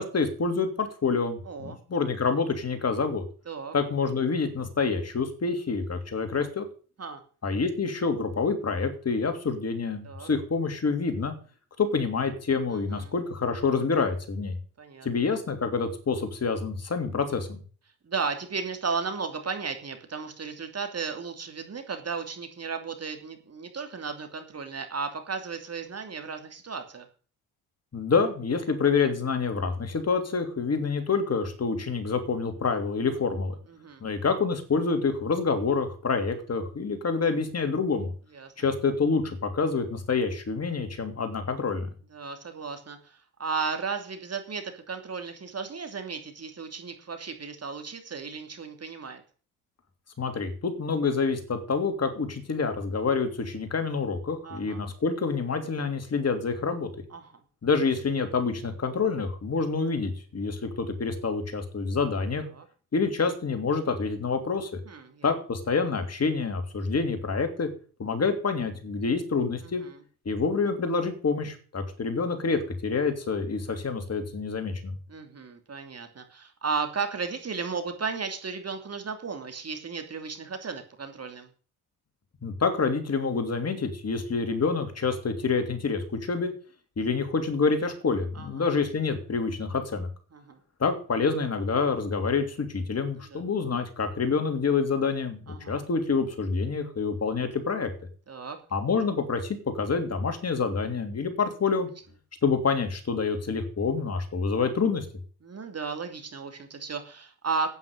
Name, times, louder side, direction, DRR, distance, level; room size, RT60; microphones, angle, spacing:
voice 1, 0.0-3.2 3.7-6.6 7.4-11.3 11.8-14.6 15.0-17.6 27.9-33.5 34.0-38.1 38.6-41.9 50.2-56.9 57.6-62.4 62.9-64.8 65.2-67.7 68.0-69.8 70.2-74.9 82.4-86.5 87.0-90.1 90.8-97.9 98.7-101.9 102.4-105.1, left 4 dB, 35° left, 6 dB, 3.0 m, -27 dB
voice 2, 1.4-1.8 3.5-3.7 7.0-7.2 10.0-10.3 12.7-13.1 14.8-15.1 18.1-27.1 33.7-34.0 38.3-38.5 42.1-43.0 43.4-49.2 54.4-54.8 57.1-57.3 62.5-62.6 64.9-65.3 69.6-70.0 75.1-81.5 88.3-88.7 90.3-90.6 93.3-93.4 95.5-95.8 98.3-98.6 105.4-107.7, right 5 dB, 30° right, 6 dB, 2.8 m, -34 dB
9.3 x 9.1 x 8.1 m, 0.40 s
figure-of-eight pair, 50°, 46 cm